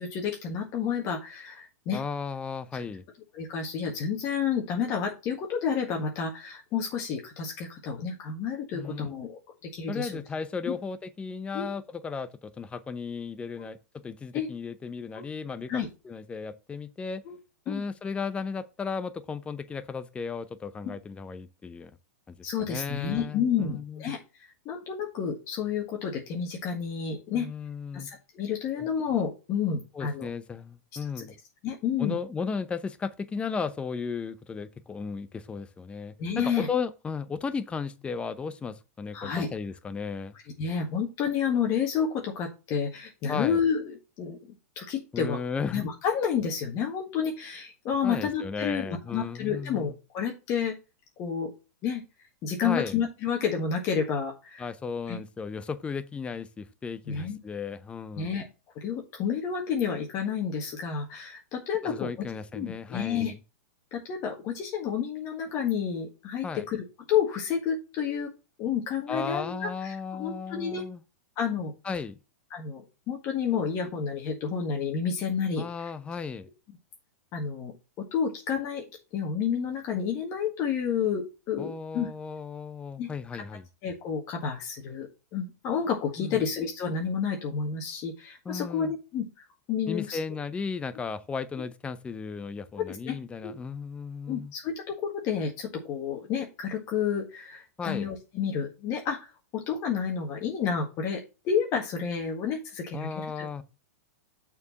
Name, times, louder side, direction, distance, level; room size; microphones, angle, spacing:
voice 1, 0.0-2.0 2.7-2.8 3.3-10.2 10.7-10.8 11.5-11.7 13.6-13.7 14.3-14.5 15.1-15.2 15.7-15.9 17.3-17.4 17.7-17.8 20.8-20.9 22.4-24.2 24.6-27.5 27.9-30.3 31.1-31.2 31.6-32.1 36.2-36.7 39.1-39.5 40.6-44.4 44.7-45.4 45.7-50.8 51.2-51.5 51.8-52.0 52.4-54.7 55.1-55.2 57.1-57.4 58.2-58.4 58.7-62.1 62.5-63.3 63.9-68.3 68.6-70.8 71.4-71.7 72.5-72.8 73.1-75.9 77.3-78.8 79.1-82.1 83.0-83.4 83.8-90.2 92.8-93.2 93.4-93.5 94.3-103.5, left 7 dB, 35° left, 1.7 m, -30 dB
voice 2, 1.9-3.0 8.7-9.1 9.9-15.7 16.0-17.2 17.7-21.9 22.3-22.4 22.7-24.0 27.3-28.1 28.8-28.9 29.9-31.3 32.0-40.4 43.3-43.6 45.1-45.9 48.0-49.9 52.6-53.0 54.6-58.3 61.8-63.4 66.4-66.6 69.1-71.0 71.8-72.2 75.6-76.5 81.6-83.7 86.2-86.4 88.4-88.9 89.9-94.5 97.8-98.1 102.9-103.6, left 5 dB, 15° left, 0.7 m, -35 dB
6.8 x 4.6 x 5.7 m
hypercardioid pair, 135°, 9 cm